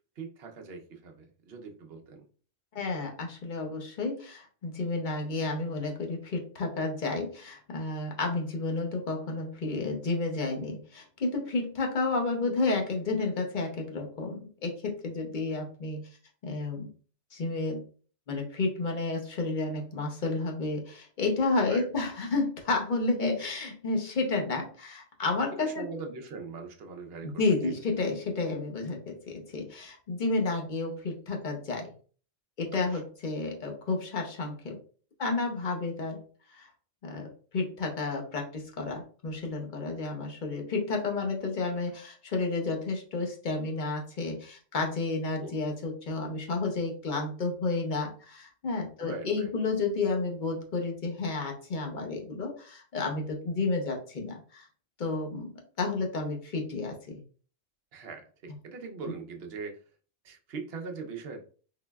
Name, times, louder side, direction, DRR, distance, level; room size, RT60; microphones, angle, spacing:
voice 1, 0.2-2.2 21.7-21.9 25.5-27.7 32.7-33.0 45.4-45.5 49.0-49.5 57.9-59.8 60.2-61.4, right 4 dB, 60° right, 3 dB, 0.9 m, -41 dB
voice 2, 2.7-16.0 16.4-16.9 17.3-17.8 18.3-25.9 27.2-31.9 32.6-34.8 35.2-36.2 36.5-36.7 37.0-54.6 55.0-57.2, left 3 dB, 50° left, 2 dB, 0.8 m, -31 dB
3.8 x 3.1 x 2.2 m, 0.41 s
omnidirectional pair, 1.2 m